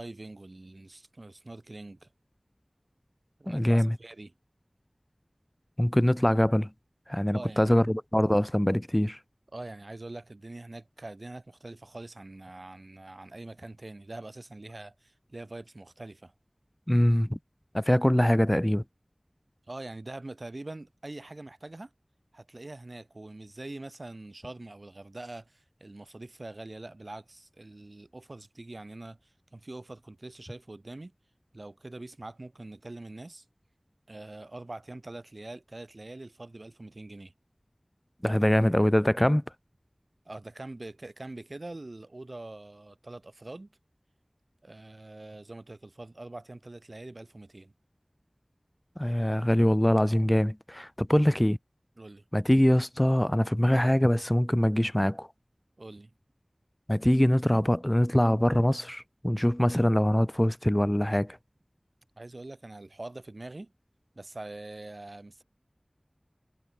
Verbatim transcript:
الدايفنج والسنوركلينج ونطلع جامد. سفاري. ممكن نطلع جبل. يعني انا اه كنت عايز يعني اجرب الحوار ده اصلا بقالي كتير. اه يعني عايز اقول لك الدنيا هناك الدنيا هناك مختلفة خالص عن عن عن اي مكان تاني. دهب اساسا ليها ليها فايبس مختلفة. امم فيها كل حاجه تقريبا. اه يعني دهب تقريبا اي حاجة محتاجها هتلاقيها هناك، ومش زي مثلا شرم او الغردقة المصاريف فيها غالية. لا بالعكس، الاوفرز بتيجي. يعني انا كان في اوفر كنت لسه شايفه قدامي. لو كده بيس معاك ممكن نكلم الناس. آه، اربع ايام تلات ليالي تلات ليالي الفرد ب ألف ومئتين جنيه. ده ده جامد قوي. ده ده كامب. اه ده كامب ك- كامب كده، الاوضه تلات افراد. آه زي ما قلت لك الفرد اربع ايام تلات ليالي ب ألف ومئتين. آه غالي والله العظيم جامد. طب بقول لك ايه، قول لي. ما تيجي يا اسطى، انا في دماغي حاجه بس ممكن ما تجيش معاكم. قول لي. ما تيجي نطلع ب... نطلع بره مصر ونشوف مثلا لو هنقعد في هوستل ولا حاجه. عايز اقول لك انا الحوار ده في دماغي، بس آه،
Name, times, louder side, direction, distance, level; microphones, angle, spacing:
voice 1, 0.0-2.1 3.4-4.3 7.3-7.8 9.5-16.3 19.7-21.9 22.3-31.1 31.5-33.4 34.1-37.3 40.3-43.7 44.6-47.7 52.0-52.2 55.8-56.1 62.2-63.7 64.2-65.4, right 2 dB, 70° right, 5.6 m, -44 dB
voice 2, 3.5-4.0 5.8-6.7 7.1-9.2 16.9-17.4 17.7-18.8 38.2-39.4 49.0-51.6 52.3-55.3 56.9-61.4, equal, 15° left, 0.5 m, -23 dB
wide cardioid pair, 40°, 0 cm